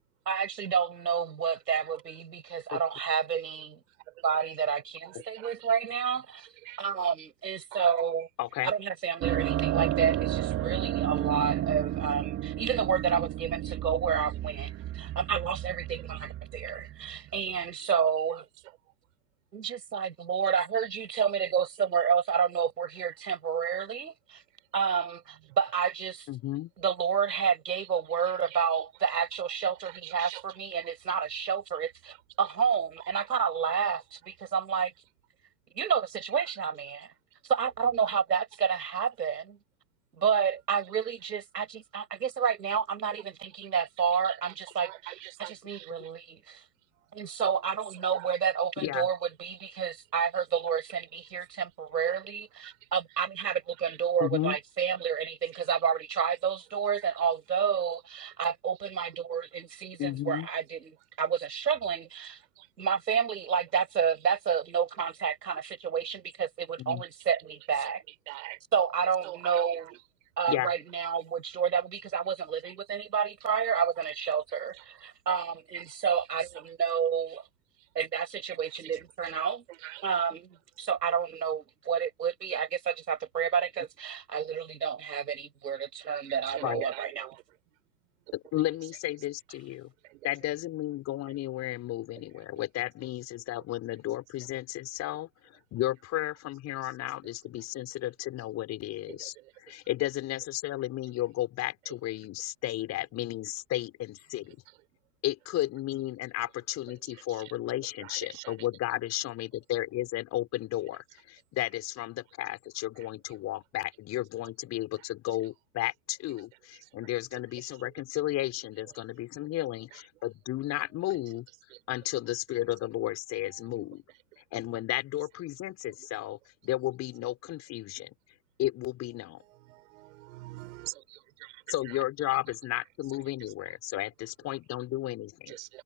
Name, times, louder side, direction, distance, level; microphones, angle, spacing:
voice 1, 0.3-3.8 4.2-6.5 6.8-8.3 8.6-18.5 19.5-24.4 24.7-26.3 26.8-34.9 35.8-37.1 37.4-39.6 40.2-46.6 47.1-62.4 62.8-68.0 68.7-70.0 70.4-77.4 77.9-79.6 80.0-87.3, right 7 dB, 75° right, 7.6 m, -30 dB
voice 2, 8.4-8.7 26.3-26.7 48.8-49.1 54.2-54.6 60.0-60.5 66.8-67.0 70.5-70.7 86.6-86.8 88.3-89.9 90.2-95.3 95.7-104.6 105.2-121.5 121.9-124.0 124.5-126.4 126.6-128.1 128.6-129.4 131.7-135.5, left 15 dB, 30° left, 5.5 m, -33 dB
sound 1, 9.2-17.5, right 13 dB, 30° right, 2.9 m, -32 dB
voice 3, 45.4-45.8 68.3-68.6 69.2-69.6 79.8-79.9 86.3-87.3 99.1-99.2 108.3-108.4 130.0-130.9 131.4-131.5 135.5-135.7, right 19 dB, 50° right, 5.1 m, -40 dB
figure-of-eight pair, 105°, 50 cm